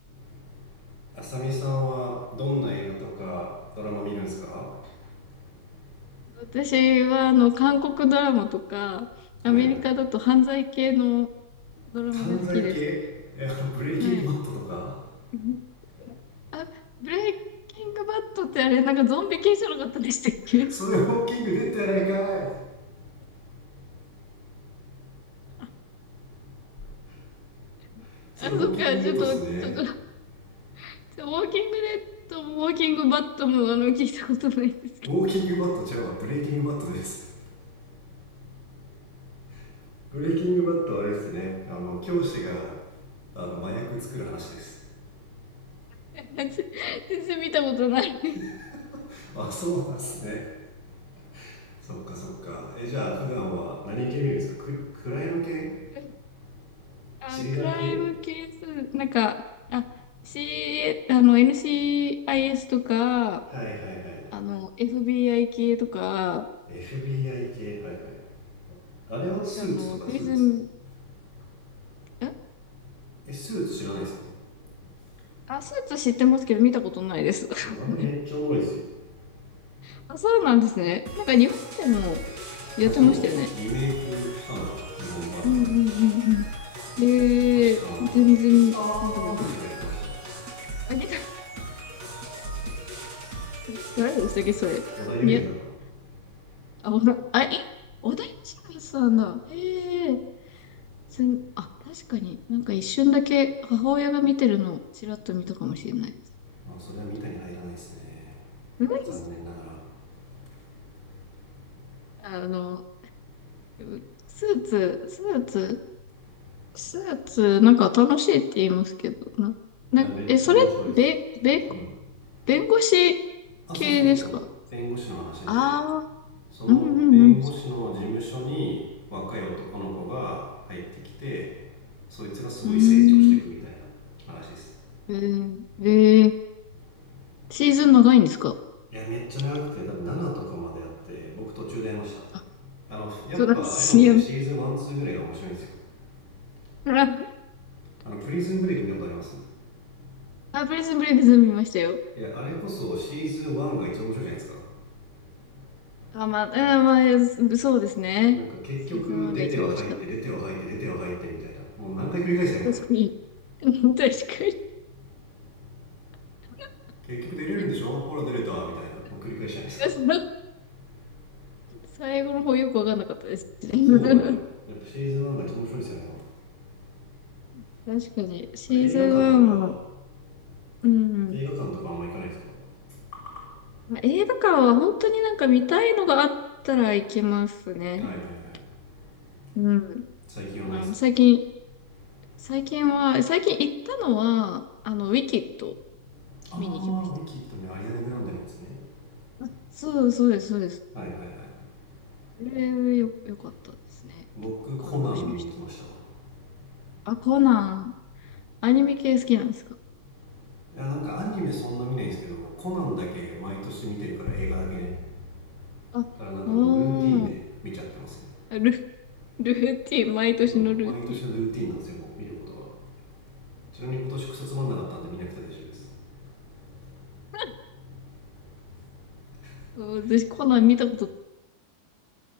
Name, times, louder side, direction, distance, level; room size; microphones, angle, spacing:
voice 1, 1.2-4.7 9.5-9.8 12.1-13.0 13.3-14.9 20.7-22.5 28.4-29.8 35.1-37.1 40.1-42.7 43.4-44.5 48.3-48.5 49.1-50.4 51.4-51.5 51.9-55.7 57.3-58.0 63.5-64.2 66.7-68.0 69.1-70.3 73.3-74.1 77.6-78.8 82.8-83.2 83.5-85.7 87.6-88.2 88.7-90.0 95.0-95.6 106.7-107.7 109.1-109.7 120.0-120.9 121.7-121.9 123.7-124.4 124.7-125.7 126.6-128.8 129.1-130.8 131.2-131.5 132.2-133.6 134.3-134.5 138.9-142.1 142.9-145.6 148.1-149.4 152.2-154.6 158.3-161.5 161.8-162.8 167.1-169.9 173.9-174.4 174.7-176.2 178.7-179.7 181.3-182.3 188.0-188.4 190.4-190.9 196.5-197.2 197.5-198.8 200.9-201.3 204.4-205.7 210.8-214.9 216.2-217.9 220.5-222.6 223.8-225.6, equal, 25° left, 7.8 m, -30 dB
voice 2, 6.5-9.1 9.4-11.3 11.9-12.7 14.0-14.2 15.3-15.6 16.0-16.1 16.5-16.7 17.0-17.3 17.8-20.7 28.4-29.9 30.8-32.0 32.3-34.7 46.1-48.3 57.2-59.3 59.7-59.8 60.3-63.4 64.3-66.4 69.6-70.7 72.2-72.3 75.5-78.0 80.1-82.2 82.8-83.5 85.4-86.4 87.0-88.7 89.0-89.5 90.9-91.3 93.7-94.8 95.2-95.4 96.8-97.6 98.0-100.2 101.2-106.1 108.8-109.2 112.2-112.8 113.8-114.0 114.4-115.8 116.8-119.5 119.9-120.7 121.0-121.6 122.5-123.2 123.7-124.3 125.5-126.0 126.7-127.4 132.6-133.6 135.1-136.3 137.5-138.5 143.4-144.2 146.9-147.3 150.5-152.0 156.1-158.4 159.1-159.8 162.9-163.1 163.6-164.5 166.6-166.7 169.8-170.2 172.0-174.4 177.9-179.7 180.8-181.4 183.9-186.3 186.6-188.1 189.6-190.0 190.7-191.4 192.5-195.7 196.6-196.8 199.4-199.5 199.8-200.8 202.4-203.5 204.2-204.3 205.0-205.3 207.1-207.9 208.6-209.5 215.9-216.0 216.5-217.3 218.5-218.8 219.4-221.2 227.3-227.5 229.8-231.1, left 13 dB, 85° left, 3.3 m, -22 dB
sound 1, 81.1-95.1, right 2 dB, 40° right, 7.0 m, -37 dB
sound 2, 214.3-216.8, left 3 dB, 55° left, 3.0 m, -35 dB
27.0 x 20.0 x 7.6 m
omnidirectional pair, 4.4 m